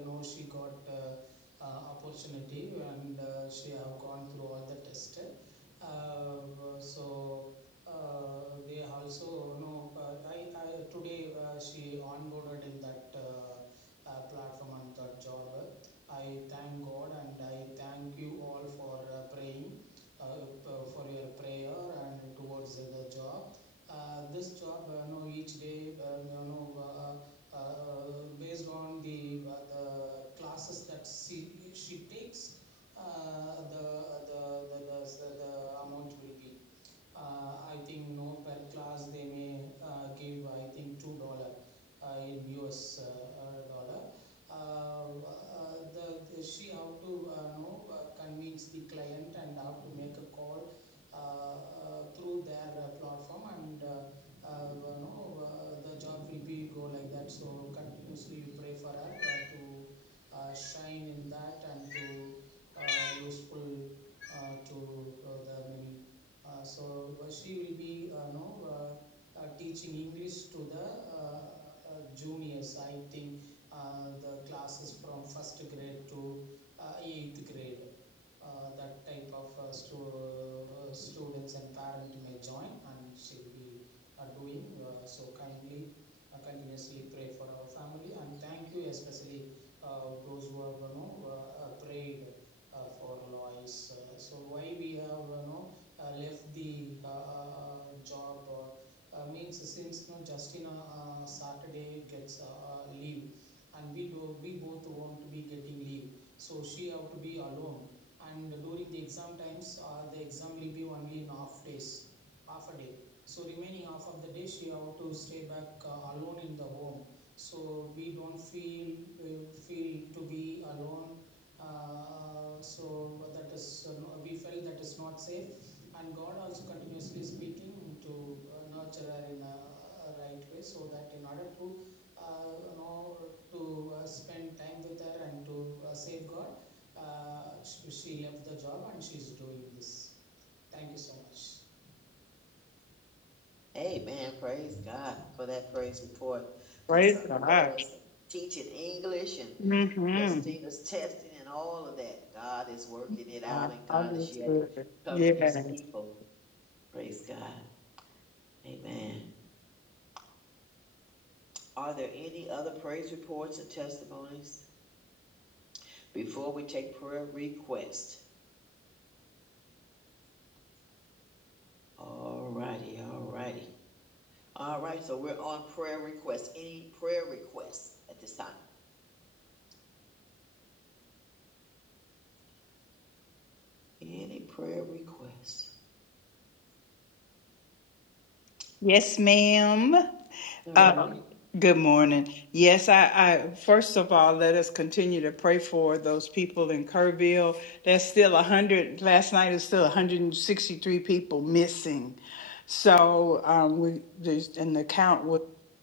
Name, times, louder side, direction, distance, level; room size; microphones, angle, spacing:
voice 1, 0.0-7.5 7.8-63.9 64.3-66.0 66.4-69.0 69.3-77.9 78.4-83.8 84.2-85.9 86.3-92.3 92.7-98.7 99.1-107.8 108.2-112.0 112.5-113.0 113.3-140.1 140.7-141.6 144.7-144.8, right 1 dB, 80° right, 5.4 m, -44 dB
Cat, 59.0-59.5 60.6-60.7 61.9-62.2 62.7-63.3 64.2-64.6, left 5 dB, 80° left, 1.6 m, -37 dB
voice 2, 143.7-147.8 148.3-154.5 155.0-156.1 156.9-157.6 158.6-159.3 161.8-164.6 165.8-168.2 172.0-173.7 174.5-177.9 178.2-178.5 184.0-185.7 190.7-191.2, equal, 5° right, 2.4 m, -40 dB
voice 3, 146.9-147.7 149.6-150.4 153.5-154.7 155.1-155.7 188.8-191.1 191.5-205.4, left 5 dB, 45° left, 0.4 m, -24 dB
16.5 x 12.5 x 3.1 m
head